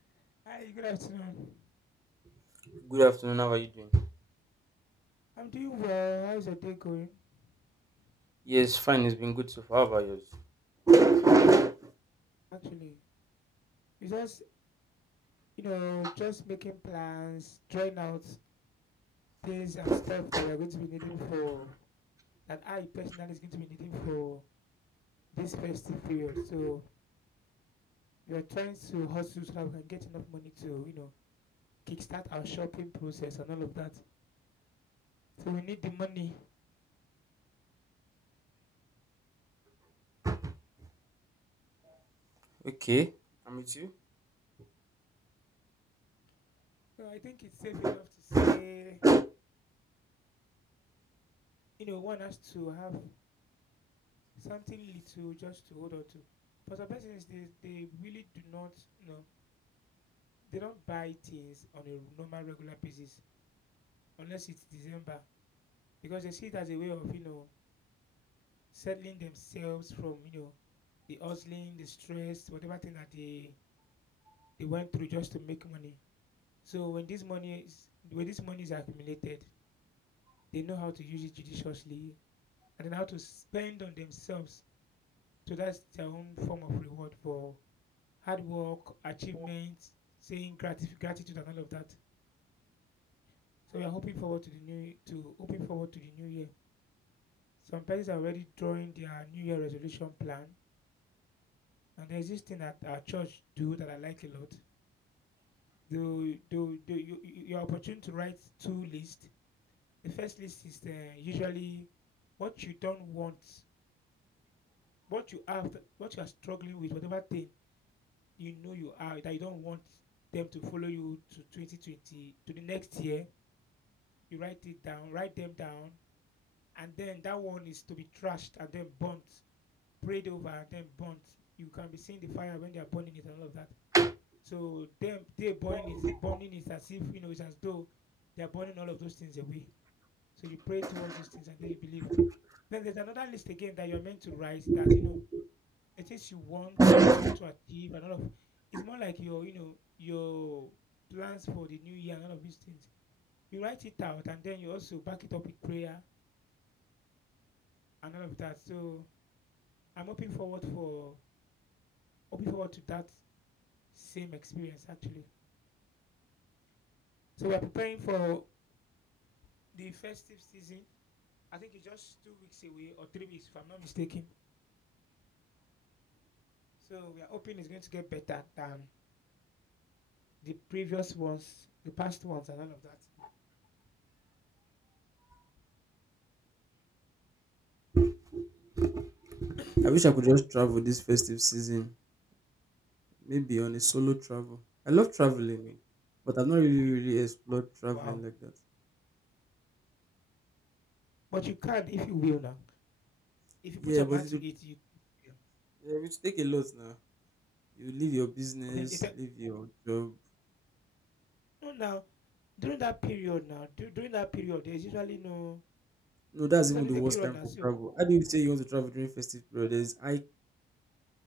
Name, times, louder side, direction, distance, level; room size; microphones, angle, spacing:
voice 1, 0.5-1.6 5.4-7.2 11.5-11.6 12.5-13.0 14.0-14.5 15.6-18.4 19.4-21.8 22.5-24.4 25.3-26.9 28.3-31.1 31.9-34.0 35.4-36.5 47.0-48.0 48.4-49.0 51.8-53.1 54.4-56.2 56.7-59.2 60.5-63.2 64.2-65.2 66.0-67.5 68.7-70.5 71.1-73.5 74.6-76.0 76.7-79.4 80.5-82.1 82.8-84.6 85.5-87.6 88.2-89.9 90.2-91.8 93.7-96.5 97.7-100.5 102.0-104.6 105.9-109.3 110.0-111.9 112.4-113.6 115.1-117.5 118.4-119.8 120.3-123.3 124.3-126.0 126.7-129.4 130.0-131.2 131.6-133.7 134.5-137.9 138.4-139.7 140.4-142.1 142.7-145.2 146.0-146.8 147.2-148.3 148.7-150.7 151.1-152.8 153.5-156.0 158.0-159.1 160.0-161.2 162.3-163.0 164.0-165.3 167.4-168.4 169.7-170.9 171.5-174.3 176.9-178.9 180.4-181.7 182.0-183.3 189.6-189.8 195.2-195.3 197.9-198.3 201.3-202.6 203.6-204.8 205.2-205.3 208.7-209.1 211.6-212.0 212.6-215.6 216.7-217.7, left 6 dB, 55° left, 0.6 m, -39 dB
voice 2, 2.7-4.0 8.5-10.2 10.9-11.7 19.9-20.0 20.3-20.4 40.2-40.5 42.8-43.1 43.5-43.9 47.8-48.0 48.3-48.6 49.0-49.3 89.4-89.5 133.9-134.1 136.0-136.1 141.6-141.7 142.1-142.3 144.7-145.4 146.8-147.4 148.7-148.8 187.9-188.5 188.8-191.9 193.3-194.6 194.9-195.8 196.3-198.3 203.8-204.2 205.8-206.9 207.8-209.0 209.4-210.1 216.3-217.3 217.6-220.2, right 3 dB, 15° right, 0.6 m, -27 dB
3.9 x 3.0 x 4.4 m
cardioid pair, 90°, 20 cm